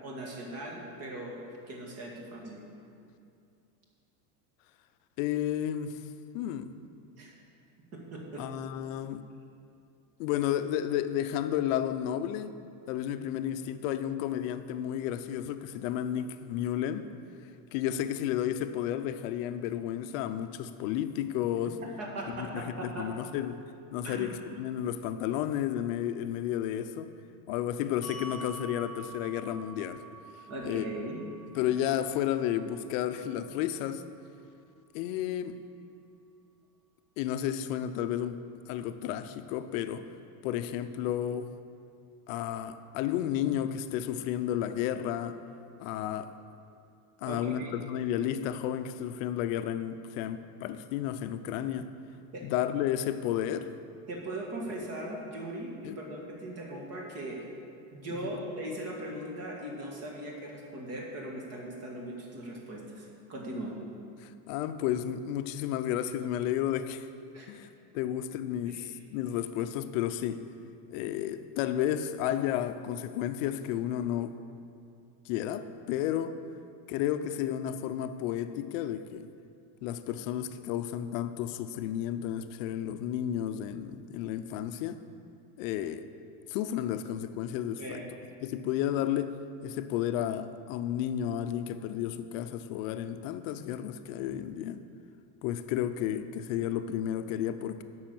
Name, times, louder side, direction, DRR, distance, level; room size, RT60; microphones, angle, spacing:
voice 1, 0.0-2.6 7.2-7.3 7.9-8.4 21.8-23.1 24.0-24.3 30.5-31.2 47.2-47.8 52.3-52.5 54.1-57.4 57.9-63.7 67.3-67.5 68.7-68.9 87.8-88.1, right 1 dB, 30° right, -1 dB, 1.9 m, -39 dB
voice 2, 5.2-6.0 6.3-6.8 8.4-9.2 10.2-12.5 12.9-17.1 17.7-21.8 22.4-23.6 23.9-27.1 27.5-30.0 30.6-30.8 31.5-34.0 34.9-35.6 37.2-38.4 38.7-40.0 40.4-41.5 42.3-45.4 45.8-46.3 47.2-51.9 52.4-53.7 55.8-56.0 58.1-58.4 64.2-67.1 67.5-70.4 70.9-74.3 75.3-76.4 76.9-79.3 79.8-85.0 85.6-86.0 86.5-88.0 88.4-89.4 89.6-94.8 95.4-97.8, left 11 dB, 55° left, 10 dB, 0.6 m, -32 dB
sound 1, 28.0-34.2, right 2 dB, 50° right, 2.5 m, -48 dB
8.6 x 6.3 x 7.7 m, 2.5 s
supercardioid pair, 150°, 47 cm